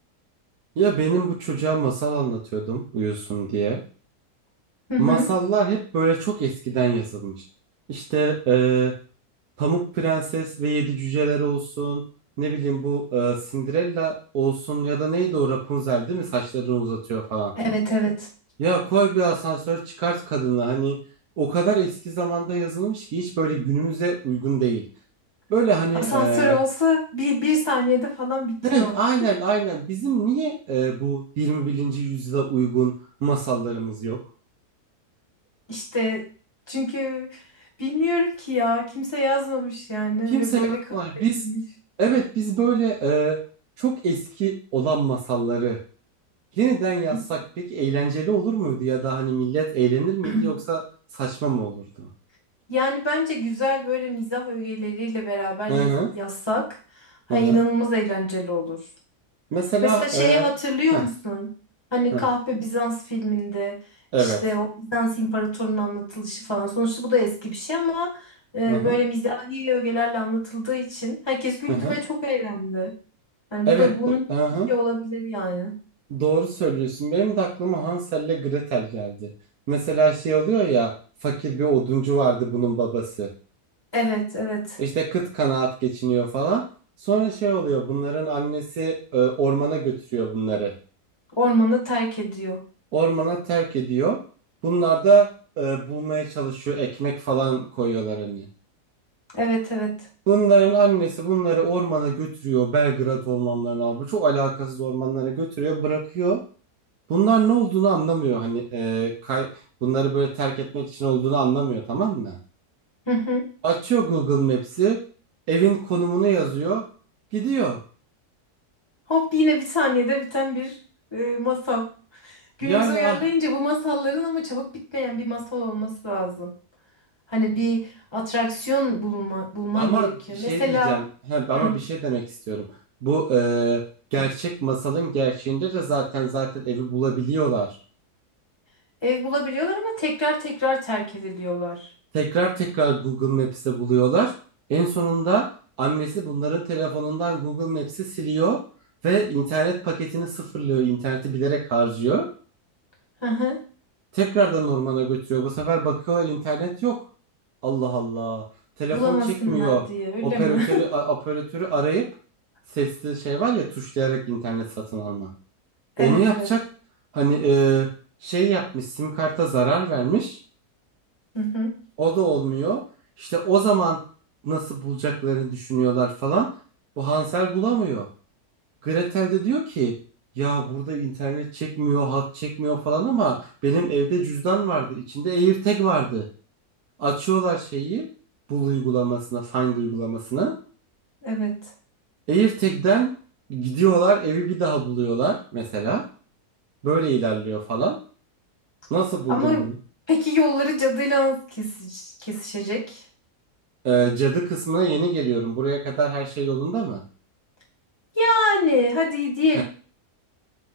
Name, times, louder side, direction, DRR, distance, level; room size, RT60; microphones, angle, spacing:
voice 1, 0.8-3.8 5.0-7.3 7.9-8.9 9.6-12.0 12.4-17.5 18.6-21.0 21.4-24.8 25.5-26.6 28.6-32.9 33.2-34.2 40.3-40.7 40.9-41.4 42.0-43.4 43.8-45.8 46.6-47.4 47.7-50.8 51.1-52.1 55.7-56.1 57.3-57.6 59.5-60.5 60.9-61.0 62.1-62.2 64.1-64.4 68.7-68.9 71.7-72.0 73.7-73.9 74.3-74.7 76.1-79.3 79.7-80.9 81.2-83.3 84.8-86.6 87.0-90.7 92.9-94.2 94.6-95.3 95.6-98.5 100.3-106.4 107.1-109.5 109.8-112.4 113.6-115.0 115.5-116.8 117.3-117.8 122.6-123.2 129.8-132.7 133.0-133.8 134.1-137.8 142.1-144.3 144.7-145.4 145.8-148.6 149.0-152.3 154.1-157.0 157.6-158.4 158.8-159.2 159.5-159.8 160.2-162.0 162.7-165.3 166.0-166.6 167.1-167.9 168.2-170.4 172.0-172.8 173.2-174.0 174.4-176.5 177.0-178.1 178.8-179.9 180.4-186.3 187.0-188.1 188.5-190.5 192.3-193.1 193.5-196.0 196.8-198.0 198.9-199.7 203.8-207.0 209.5-209.6, right 6 dB, 65° right, -2 dB, 1.4 m, -23 dB
voice 2, 4.9-5.3 17.6-18.3 26.0-28.9 35.7-36.3 36.7-37.4 37.8-40.8 41.2-41.6 50.2-50.6 52.7-56.7 57.3-58.8 59.8-61.5 61.9-63.8 64.2-68.2 68.5-72.9 73.5-74.3 74.7-75.8 83.9-84.8 91.4-92.6 99.3-100.0 113.1-113.5 119.1-120.8 121.1-121.9 122.2-126.5 127.3-131.0 131.5-131.8 139.0-141.8 153.2-153.6 158.9-160.8 166.0-166.5 171.3-171.7 191.2-191.6 199.3-199.7 200.1-203.0 208.2-209.6, left 1 dB, 15° left, -3 dB, 1.9 m, -24 dB
7.9 x 3.2 x 4.0 m, 0.38 s
omnidirectional pair, 1.7 m